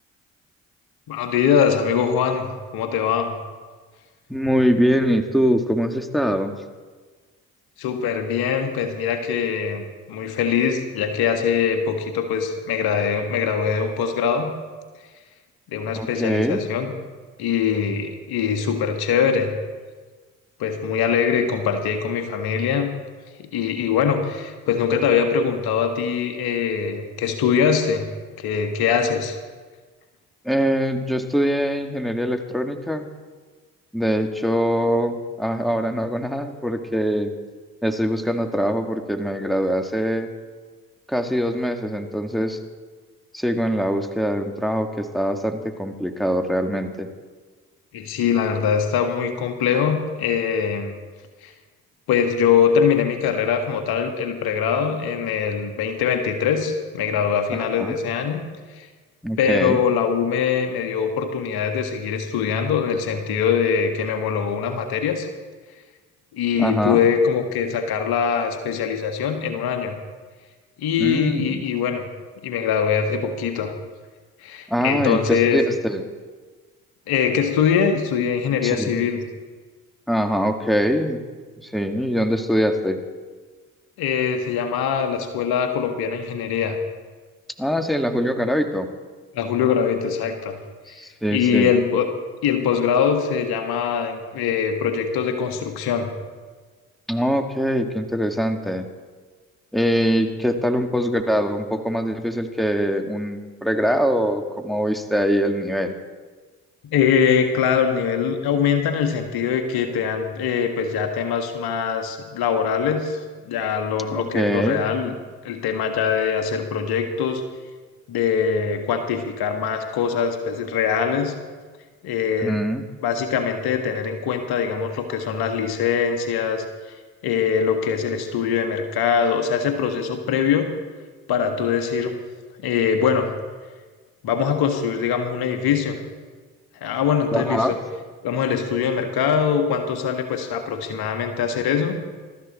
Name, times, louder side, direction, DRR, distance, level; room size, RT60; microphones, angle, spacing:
voice 1, 1.1-3.4 7.8-14.5 15.7-16.9 17.4-19.6 20.6-22.9 23.4-28.1 28.4-29.4 47.9-50.9 51.4-51.5 52.1-58.4 58.8-58.9 59.4-65.3 66.3-70.0 70.8-72.1 72.4-73.7 74.4-75.6 77.1-79.2 84.0-86.8 89.3-90.6 91.3-92.1 92.4-96.1 106.9-113.2 113.5-115.1 115.4-117.4 118.1-121.3 122.0-122.6 123.0-126.6 127.2-130.7 131.3-132.1 132.6-133.4 134.2-136.0 136.8-137.8 138.2-142.0, left 7 dB, 70° left, 6 dB, 1.7 m, -22 dB
voice 2, 4.3-6.6 16.0-16.6 30.4-33.1 33.9-37.3 37.8-40.3 41.1-42.6 43.3-47.1 57.5-58.0 59.2-59.8 66.6-67.0 71.0-71.6 74.7-76.0 78.6-79.0 80.1-81.2 81.6-83.0 87.6-88.9 90.9-91.7 97.1-98.8 99.7-106.0 114.1-114.8 122.4-122.9 137.3-137.8, equal, ahead, 5 dB, 2.0 m, -23 dB
22.5 x 13.0 x 4.3 m, 1.4 s
hypercardioid pair, 45°, 39 cm